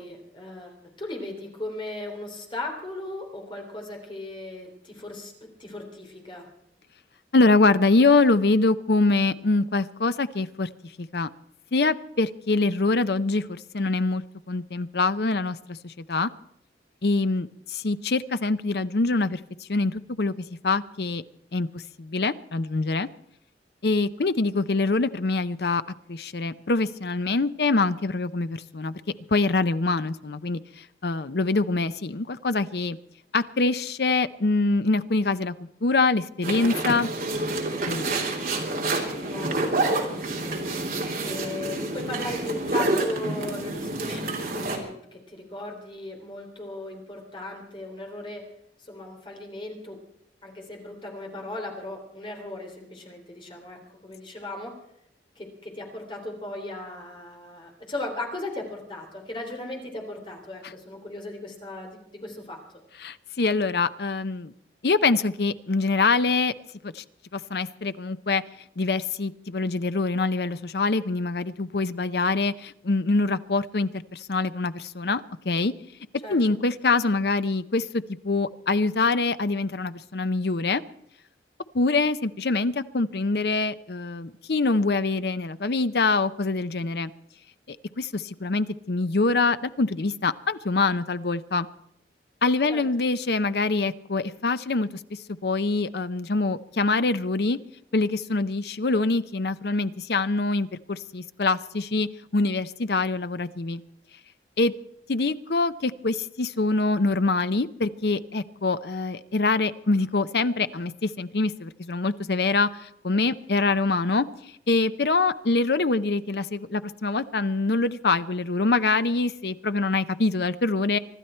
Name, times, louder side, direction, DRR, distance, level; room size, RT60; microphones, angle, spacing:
voice 1, 0.0-5.3 5.6-6.5 39.2-48.5 48.8-50.0 50.4-54.8 55.4-62.6 76.2-76.4 92.7-92.8, left 2 dB, 30° left, 2 dB, 3.4 m, -37 dB
voice 2, 7.3-10.7 11.0-11.3 11.7-14.2 14.5-16.3 17.0-19.4 19.7-20.3 20.6-21.2 21.5-23.1 23.8-25.8 26.1-29.0 29.3-30.6 31.0-33.0 33.3-35.5 35.8-37.1 37.8-38.1 63.0-64.5 64.8-66.5 66.8-67.0 67.3-68.4 68.8-75.7 76.3-80.8 81.7-87.1 87.7-91.7 92.4-97.6 97.9-103.8 104.6-104.7 105.1-114.3 114.7-121.0, left 3 dB, 65° left, 13 dB, 0.7 m, -24 dB
sound 1, 36.4-44.8, right 2 dB, 55° right, 3.0 m, -28 dB
25.0 x 12.0 x 4.4 m, 0.74 s
head